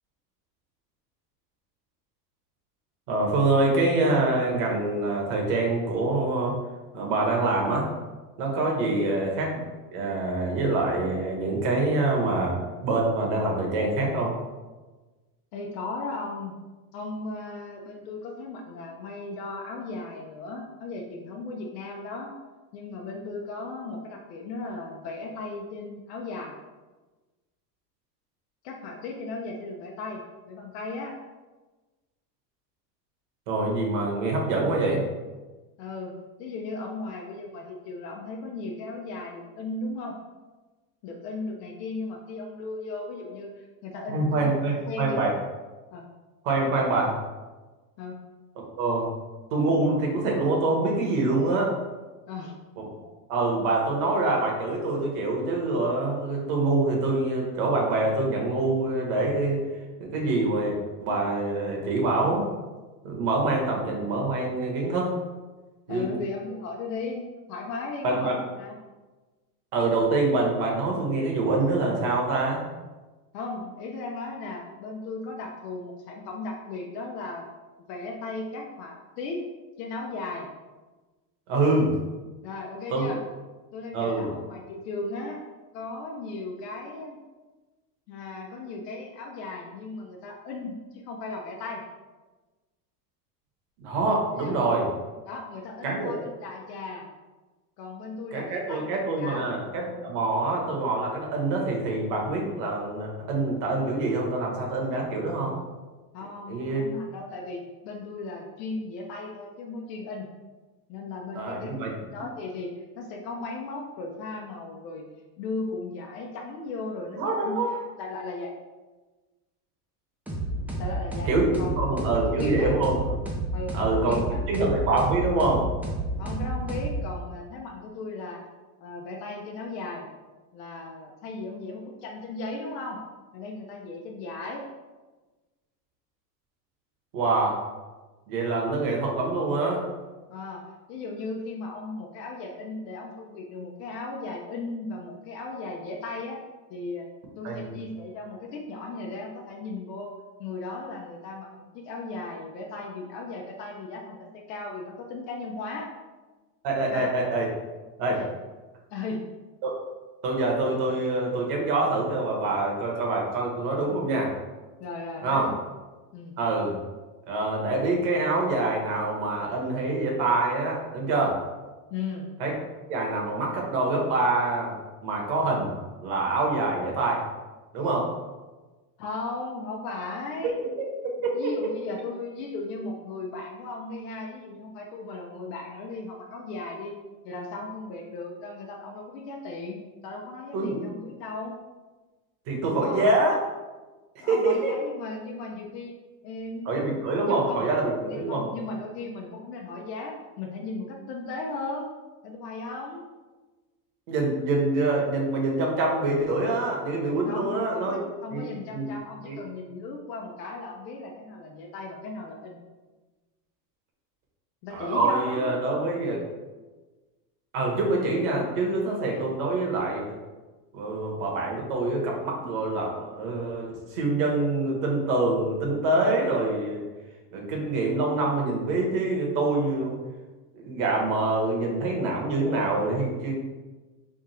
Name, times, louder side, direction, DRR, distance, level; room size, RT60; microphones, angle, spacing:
voice 1, 3.1-6.5 6.9-7.9 8.4-9.5 9.9-14.3 33.5-35.0 44.1-45.3 46.4-47.1 48.8-49.1 49.5-51.7 52.8-52.9 53.3-59.6 60.0-62.4 63.0-65.1 65.9-66.1 68.0-68.3 69.7-72.6 81.5-81.9 82.9-83.1 83.9-84.3 93.8-94.9 95.8-96.1 98.3-105.6 106.5-106.8 111.3-111.9 117.2-117.7 121.3-123.2 123.7-124.2 124.5-125.7 137.1-137.6 138.3-139.8 147.4-147.8 156.6-157.5 158.0-158.2 159.6-159.7 160.2-164.3 165.2-165.5 166.4-166.8 167.3-171.3 172.4-172.5 172.9-174.8 175.0-175.7 176.0-177.2 177.7-178.1 180.8-180.9 181.2-181.5 190.5-190.9 192.5-193.4 194.1-194.7 196.6-198.4 204.1-208.0 208.3-208.4 208.7-208.9 209.3-209.4 214.7-216.2 217.5-220.2 220.7-226.8 227.3-230.0 230.5-233.4, right 2 dB, 65° right, -1 dB, 1.4 m, -25 dB
voice 2, 15.5-16.6 16.9-22.4 22.7-26.5 28.6-30.2 30.5-31.2 35.8-40.2 41.0-45.2 45.9-46.1 48.0-48.2 52.3-52.6 65.9-68.8 73.3-77.5 77.8-79.4 79.8-80.5 82.4-83.2 83.7-85.4 85.7-87.2 88.1-91.8 94.3-94.5 95.2-97.1 97.8-99.5 106.1-110.3 110.9-115.0 115.4-118.5 120.8-121.3 121.6-121.8 122.1-122.7 123.5-124.4 126.2-128.4 128.8-130.1 130.5-133.0 133.3-134.6 140.3-146.4 146.7-147.1 147.4-150.1 150.4-155.9 156.9-157.1 158.1-158.3 158.9-159.3 164.8-165.6 166.1-166.3 171.9-172.3 179.0-180.6 181.3-187.0 187.2-191.5 192.7-193.1 194.2-195.9 196.2-197.6 198.0-201.9 202.2-203.0 207.2-212.6 214.6-215.5 219.1-219.3, left 3 dB, 70° left, 0 dB, 0.8 m, -36 dB
sound 1, 120.3-127.4, right 2 dB, 5° right, 0.5 m, -31 dB
3.6 x 2.4 x 4.2 m, 1.2 s
supercardioid pair, 110°, 48 cm